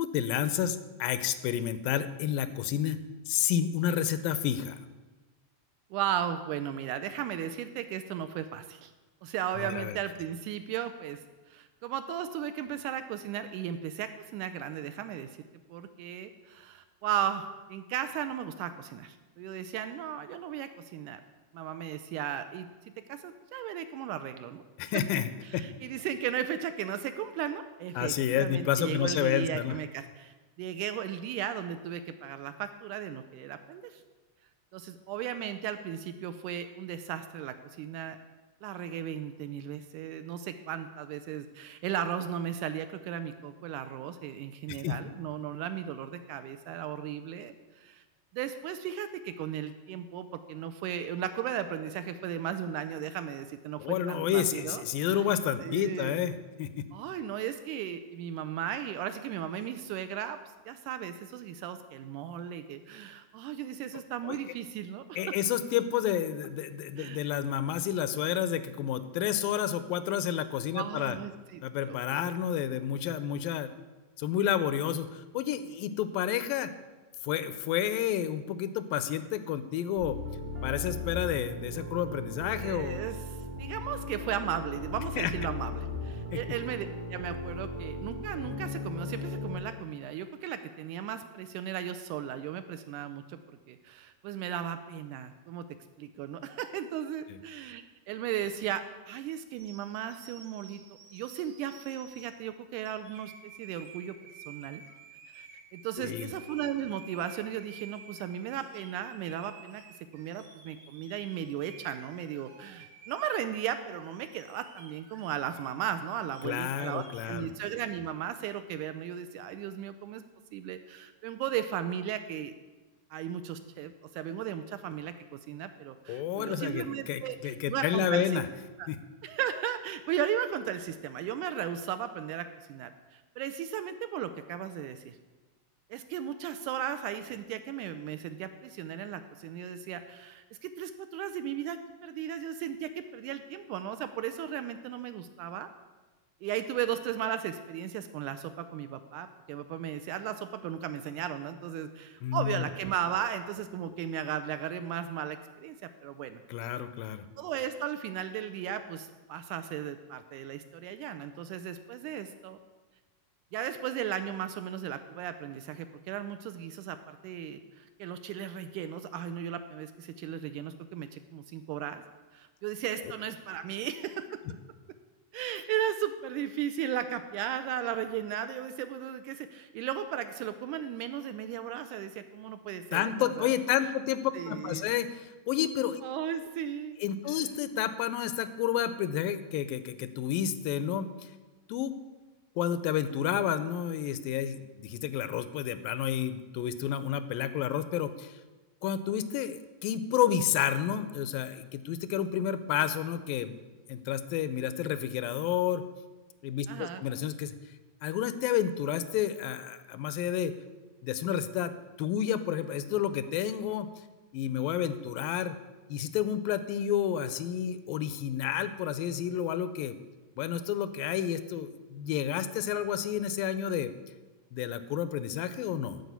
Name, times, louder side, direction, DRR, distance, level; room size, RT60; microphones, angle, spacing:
voice 1, 0.0-3.0 3.3-4.8 9.6-10.0 24.8-25.7 28.0-29.8 44.7-45.0 53.8-56.3 56.6-56.8 64.2-64.4 65.2-71.2 71.6-73.7 74.2-76.7 77.2-80.2 80.6-83.1 85.2-85.3 86.3-86.4 97.3-97.4 106.0-106.3 116.4-117.5 126.1-128.5 128.9-129.0 152.2-152.6 156.5-157.3 182.9-186.0 187.0-191.1 191.7-191.9 192.6-198.3 198.8-203.6 203.9-205.8 206.4-207.5 208.0-210.5 211.0-211.7 212.0-213.9 214.3-215.6 215.9-220.0 220.4-223.9 224.5-226.0, left 10 dB, 85° left, 13 dB, 2.3 m, -30 dB
voice 2, 5.9-8.9 9.2-15.4 15.7-21.2 21.5-24.6 25.4-34.0 34.7-38.2 38.6-48.0 48.3-55.2 55.6-56.2 56.9-60.4 60.7-65.4 67.0-67.2 70.7-72.3 82.6-95.6 96.0-100.8 101.1-104.2 104.5-104.8 105.3-105.5 105.7-109.8 110.1-120.2 120.5-122.6 123.1-128.4 128.8-128.9 129.2-135.2 135.9-145.7 146.4-155.8 156.0-156.4 157.4-162.6 163.5-172.0 172.3-174.3 175.3-183.6 184.3-184.9 186.0-187.0 187.3-187.4 206.7-207.0, right 10 dB, 85° right, 11 dB, 1.8 m, -36 dB
sound 1, 79.9-89.5, left 2 dB, 40° right, 0.8 m, -37 dB
sound 2, 99.6-102.3 102.9-105.8 106.2-113.4 113.7-117.4, right 6 dB, 65° right, 2.8 m, -53 dB
12.0 x 4.9 x 8.1 m, 1.2 s
omnidirectional pair, 4.0 m